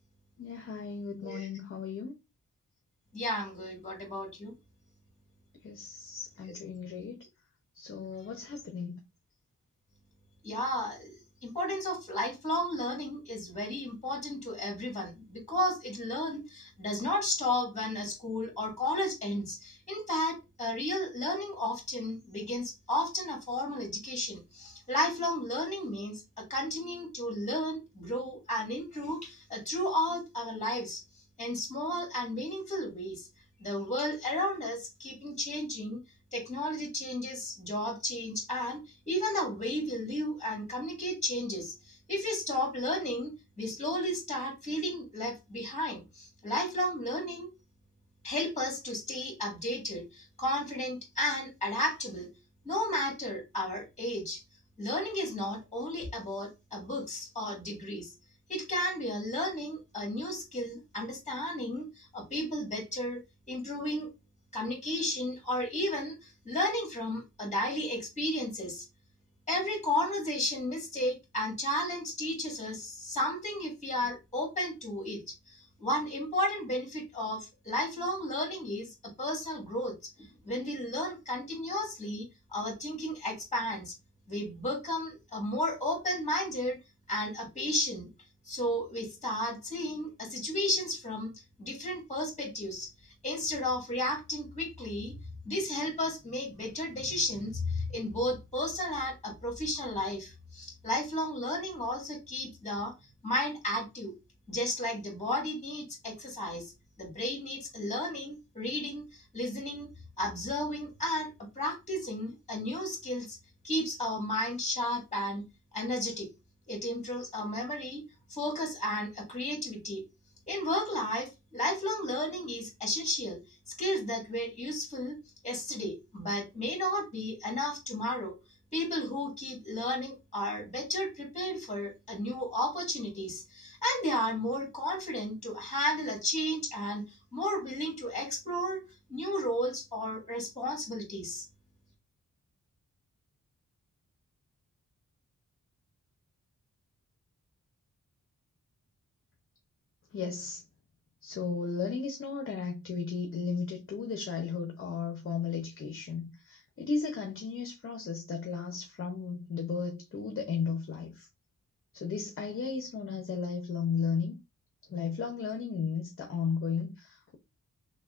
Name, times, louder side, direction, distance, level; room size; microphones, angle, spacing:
voice 1, 0.4-2.1 5.6-7.2 7.7-9.0 150.1-150.6 151.2-161.3 161.9-164.4 164.9-167.4, left 5 dB, 45° left, 0.6 m, -35 dB
voice 2, 3.1-4.5 6.5-6.6 10.4-11.1 11.4-31.0 31.4-33.3 33.6-36.0 36.3-38.8 39.1-43.3 43.6-47.5 48.2-52.3 52.7-54.4 54.8-58.1 58.5-63.2 63.5-64.1 64.5-68.8 69.5-75.2 75.5-82.3 82.5-83.9 84.3-86.8 87.1-88.1 88.5-91.3 91.6-92.9 93.2-95.2 95.5-102.9 103.2-104.1 104.5-106.7 107.0-109.9 110.2-113.4 113.6-115.4 115.7-116.3 116.7-118.0 118.3-120.0 120.5-123.4 123.8-125.2 125.4-128.3 128.7-137.0 137.3-138.8 139.1-141.4, left 1 dB, 20° left, 1.8 m, -33 dB
6.0 x 2.1 x 2.4 m
wide cardioid pair, 165°, 31 cm